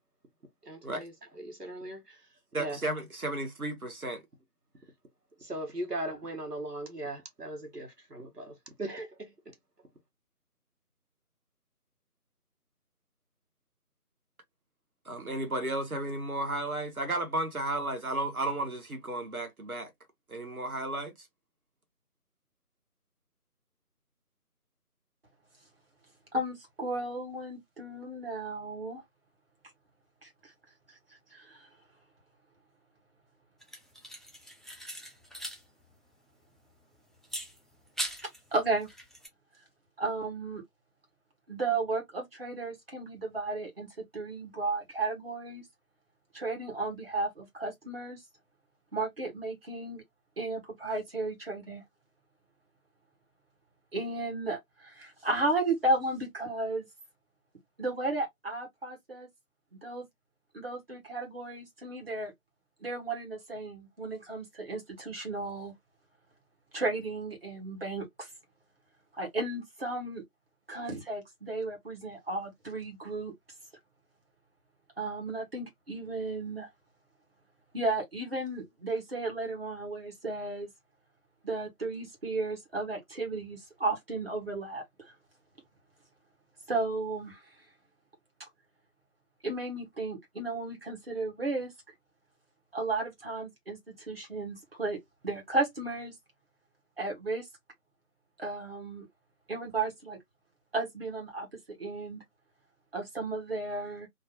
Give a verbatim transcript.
Down to right. Is that what you said earlier? Yeah, seventy-three percent. So if you got a win on a long, yeah, that was a gift from above. um, anybody else have any more highlights? I got a bunch of highlights. I don't. I don't want to just keep going back to back. Any more highlights? I'm scrolling through now. Okay. Um, the work of traders can be divided into three broad categories: trading on behalf of customers, market making, and proprietary trading. And I highlighted that one because the way that I process those those three categories, to me, they're they're one and the same when it comes to institutional trading and banks. Like in some contexts, they represent all three groups. Um, and I think even, yeah, even they say it later on where it says the three spheres of activities often overlap. So it made me think, you know, when we consider risk, a lot of times institutions put their customers at risk um, in regards to like us being on the opposite end of some of their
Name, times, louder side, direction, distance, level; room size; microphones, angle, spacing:
voice 1, 0.6-2.2 2.6-2.8 5.4-9.5, right 1 dB, 85° right, 1.4 m, -39 dB
voice 2, 2.5-4.2 15.0-19.9 20.3-21.1, right 2 dB, 65° right, 1.3 m, -33 dB
voice 3, 26.3-29.0 30.2-30.3 31.3-31.7 38.5-38.9 40.0-40.6 41.5-45.6 46.3-48.2 48.9-50.0 50.4-51.8 53.9-56.9 57.8-59.3 59.7-60.1 60.5-62.3 62.8-65.7 66.7-68.3 69.1-70.2 70.7-73.3 75.0-76.7 77.7-80.7 81.4-85.1 86.7-87.4 89.4-91.7 92.7-96.1 97.0-97.5 98.4-99.1 99.5-100.2 100.7-102.2 102.9-104.1, right 2 dB, 40° right, 1.4 m, -34 dB
sound 1, 33.6-35.6 35.9-36.0 37.2-38.4 38.8-39.3, equal, ahead, 0.4 m, -40 dB
3.0 x 2.3 x 2.8 m
figure-of-eight pair, 165°, 46 cm